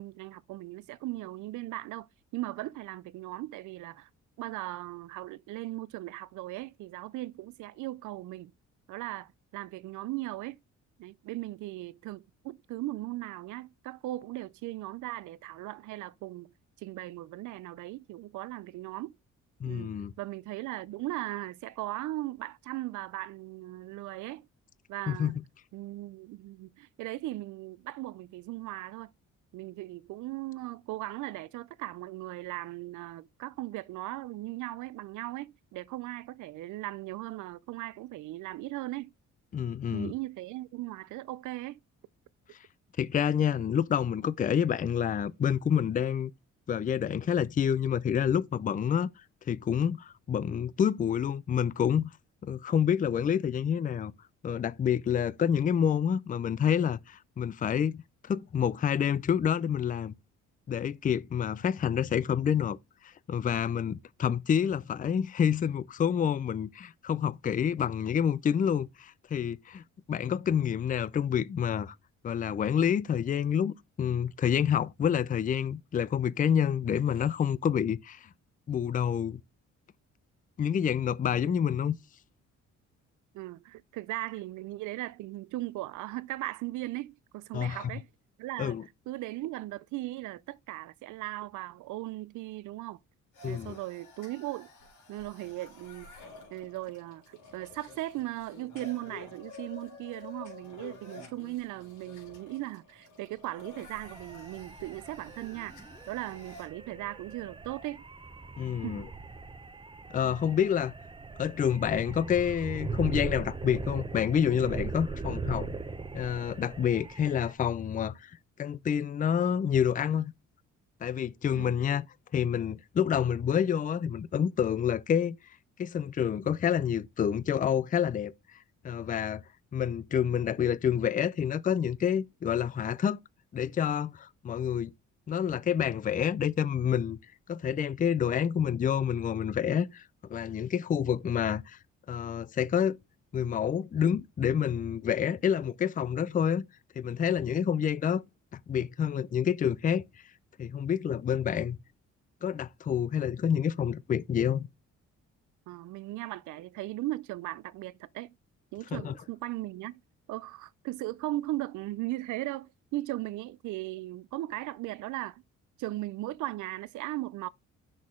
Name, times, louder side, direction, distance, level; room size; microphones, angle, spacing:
voice 1, 0.0-2.1 2.3-4.1 4.4-8.5 8.9-10.6 11.0-16.5 16.8-19.1 19.7-24.5 24.9-25.3 25.7-29.1 29.5-39.1 39.9-41.8 81.4-81.8 83.3-88.1 88.4-88.7 89.1-93.0 93.4-94.7 95.1-96.1 96.5-105.8 106.1-108.0 108.8-109.1 110.2-110.4 121.6-121.8 151.3-151.6 155.7-158.3 158.7-160.0 160.3-165.4 165.8-167.5, right 17 dB, 75° right, 0.5 m, -38 dB
voice 2, 19.6-20.1 25.1-25.4 39.5-40.1 43.0-46.3 46.7-49.1 49.5-52.1 52.4-54.1 54.4-60.1 60.7-62.8 63.0-69.8 70.1-72.0 72.2-78.3 78.7-79.4 80.6-82.0 87.5-87.9 88.6-88.8 93.4-93.8 108.6-109.1 110.1-110.9 111.4-115.7 116.1-118.3 118.6-120.3 121.0-122.1 122.3-125.4 125.8-128.3 128.8-129.4 129.7-133.2 133.5-134.9 135.3-137.2 137.5-140.0 140.3-141.8 142.1-143.0 143.3-146.7 147.0-148.2 148.5-150.0 150.6-151.8 152.4-154.7 158.9-159.1, left 8 dB, 30° left, 0.4 m, -28 dB
sound 1, 93.3-106.7, left 3 dB, 80° left, 3.8 m, -50 dB
sound 2, 104.0-117.5, right 4 dB, 15° right, 0.8 m, -40 dB
6.3 x 6.2 x 3.6 m
cardioid pair, 90°, 30 cm